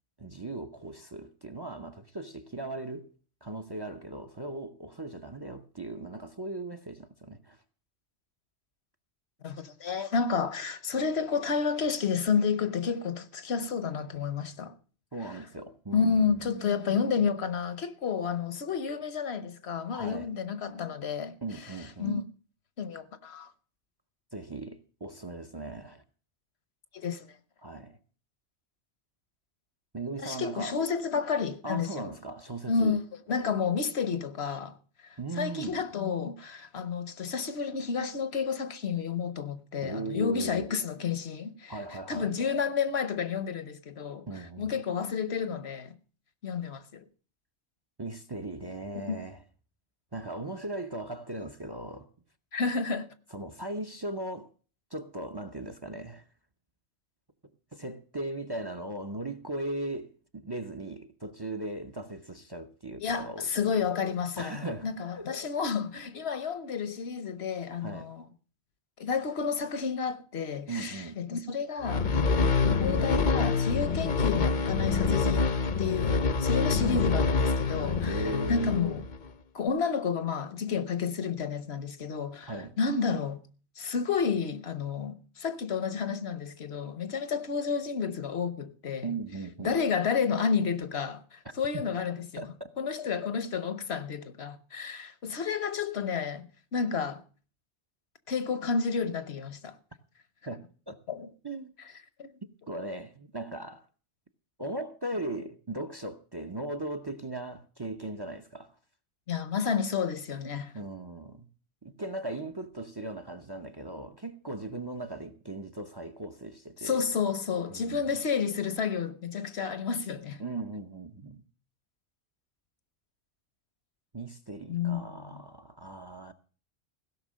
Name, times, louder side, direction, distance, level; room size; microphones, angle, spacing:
voice 1, 0.2-3.1 3.4-7.6 15.1-16.4 19.9-20.3 21.4-22.2 24.3-26.0 27.6-28.0 29.9-30.8 31.6-33.0 35.2-35.8 39.8-40.7 41.7-42.3 44.3-44.7 48.0-49.4 50.1-52.1 53.3-54.5 54.9-56.2 57.7-63.5 64.4-65.3 67.8-68.1 70.7-71.2 78.1-78.7 82.5-82.7 89.0-89.8 91.4-91.8 92.4-92.7 100.5-101.0 101.4-102.0 102.7-103.8 104.6-108.7 110.7-111.5 111.8-117.0 117.7-118.1 120.4-121.4 124.1-126.3, right 2 dB, 25° right, 0.7 m, -38 dB
voice 2, 9.4-14.7 15.9-21.3 22.0-22.2 22.8-23.5 26.9-27.3 30.2-32.1 32.7-33.0 33.3-34.7 35.0-44.3 44.6-46.0 46.4-47.0 48.9-49.2 52.5-53.1 63.0-68.3 69.0-79.0 79.5-83.4 83.8-89.1 89.6-97.2 98.3-99.8 101.1-101.3 102.2-102.3 109.3-110.7 116.8-120.4 124.7-125.4, left 6 dB, 70° left, 1.2 m, -31 dB
sound 1, 71.8-79.3, left 4 dB, 45° left, 0.9 m, -26 dB
16.5 x 6.0 x 7.4 m
omnidirectional pair, 1.1 m